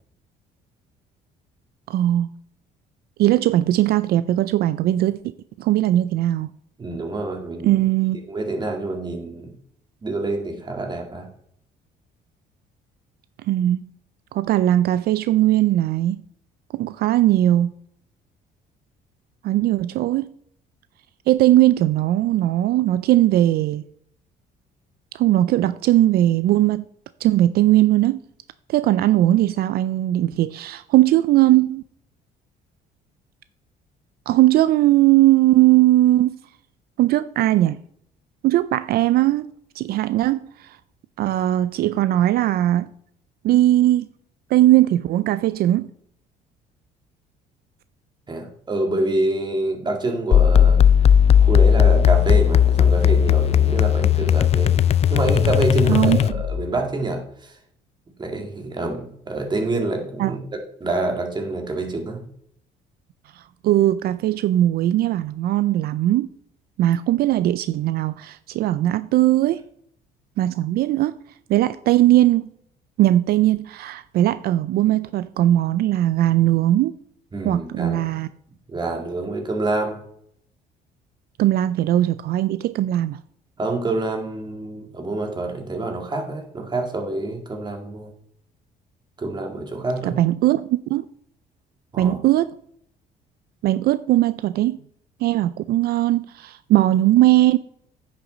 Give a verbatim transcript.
Ồ, ý là chụp ảnh từ trên cao thì đẹp, với con chụp ảnh ở bên dưới thì không biết là như thế nào. Ừ, đúng rồi, mình Ừm, thì không biết thế nào nhưng mà nhìn đưa lên thì khá là đẹp á. ừm. Có cả làng cà phê Trung Nguyên này, cũng có khá là nhiều, khá nhiều chỗ ấy. Ê, Tây Nguyên kiểu nó nó nó thiên về, không, nó kiểu đặc trưng về Buôn Ma, đặc trưng về Tây Nguyên luôn á. Thế còn ăn uống thì sao, anh định gì? Hôm trước um, hôm trước hôm trước ai nhỉ? Hôm trước bạn em á, chị Hạnh á, ờ, chị có nói là đi Tây Nguyên thì phải uống cà phê trứng. Thế à? Ừ, bởi vì đặc trưng của khu đấy là cà phê mà, trong cà phê nhiều thì như là phải thử cà phê. Nhưng mà cái cà phê trứng lại Không, ở miền Bắc chứ nhỉ? Lại ở, ở Tây Nguyên lại cà, cũng đặc, đa, đặc trưng là cà phê trứng á. ừ, cà phê trùng muối nghe bảo là ngon lắm, mà không biết là địa chỉ nào. Chị bảo ngã tư ấy, mà chẳng biết nữa. Với lại Tây Niên, nhầm Tây Niên, với lại ở Buôn Ma Thuột có món là gà nướng, Ừ, hoặc gà, là gà nướng với cơm lam. cơm lam thì đâu, chỉ có anh bị thích cơm lam à. Không, cơm lam ở Buôn Ma Thuột thì thấy bảo nó khác đấy, nó khác so với cơm lam cơm lam ở chỗ khác Cả đấy. bánh ướt nữa, Ờ, bánh ướt, bánh ướt Buôn Ma Thuột ấy, nghe bảo cũng ngon. Bò nhúng me,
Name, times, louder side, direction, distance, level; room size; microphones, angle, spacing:
voice 1, 1.9-2.3 3.2-5.2 5.6-6.5 7.6-8.2 13.5-13.9 14.3-16.2 16.7-17.7 19.4-20.3 21.3-23.9 25.1-26.9 27.2-28.2 28.7-31.8 34.3-36.4 37.0-37.8 38.4-39.5 39.7-40.8 41.2-42.9 43.4-44.1 44.5-45.9 55.9-56.2 60.2-60.3 63.3-66.3 66.8-69.6 70.4-71.2 71.5-72.5 73.0-77.0 77.4-78.3 81.4-83.2 90.0-91.1 92.0-92.5 93.6-94.8 95.2-97.6, right 14 dB, 65° right, 0.4 m, -19 dB
voice 2, 6.8-7.8 8.3-9.6 10.0-11.3 48.3-50.8 51.4-54.8 55.1-57.6 58.2-62.2 77.3-78.1 78.7-80.0 83.6-88.1 89.2-90.2 91.9-92.2, right 2 dB, 25° right, 2.1 m, -27 dB
sound 1, 50.3-56.7, left 9 dB, 40° left, 0.4 m, -16 dB
9.8 x 6.4 x 3.9 m
cardioid pair, 110°, 17 cm